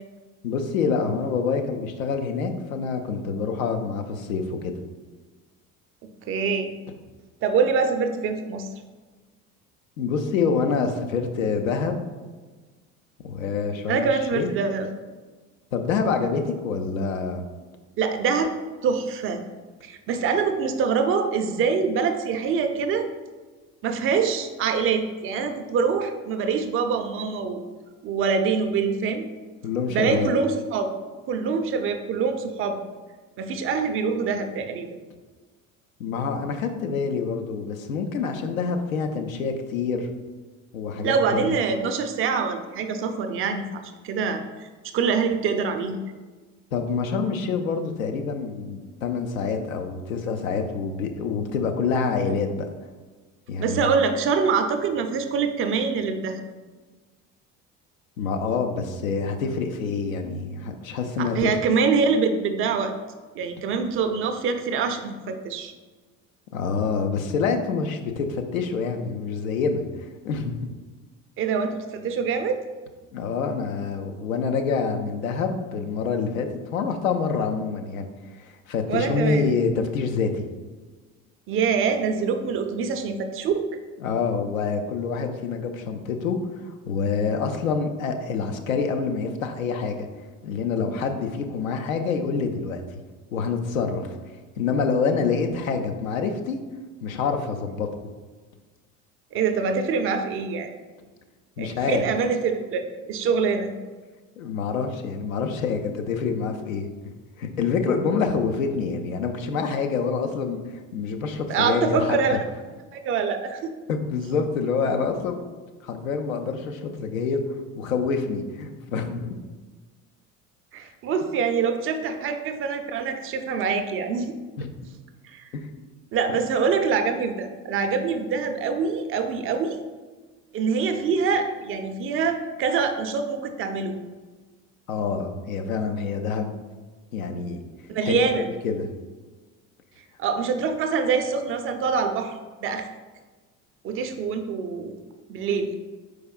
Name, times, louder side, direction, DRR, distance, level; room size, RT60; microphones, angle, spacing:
voice 1, 0.4-4.7 10.0-12.0 13.2-14.5 15.7-17.4 29.6-30.3 36.0-40.1 40.7-41.5 46.7-52.7 53.5-53.9 58.2-61.5 66.5-70.6 73.1-78.1 78.3-80.5 84.0-90.1 90.4-92.8 93.3-94.1 94.6-96.6 97.0-97.9 101.6-102.1 104.4-106.9 107.4-112.2 113.9-115.4 115.8-117.4 117.8-119.3 124.6-124.7 125.5-125.6 134.9-136.5 137.1-137.6 138.1-138.9, left 5 dB, 75° left, 6 dB, 0.6 m, -26 dB
voice 2, 6.3-6.8 7.4-8.7 13.9-14.9 18.0-19.4 19.8-23.0 23.8-27.6 28.0-29.3 29.9-30.9 31.3-32.8 33.4-34.9 41.0-44.7 44.9-46.0 53.6-56.4 61.2-62.9 63.3-65.7 71.4-72.6 78.9-79.4 81.5-83.7 99.3-100.7 101.6-103.7 111.5-112.4 112.9-113.7 120.7-124.4 125.2-125.5 126.1-129.8 130.5-134.0 137.9-138.5 140.2-142.3 142.6-142.9 143.8-144.9 145.3-145.7, right 5 dB, 35° right, 7 dB, 0.4 m, -25 dB
4.8 x 4.6 x 2.3 m, 1.3 s
figure-of-eight pair, 60°, 41 cm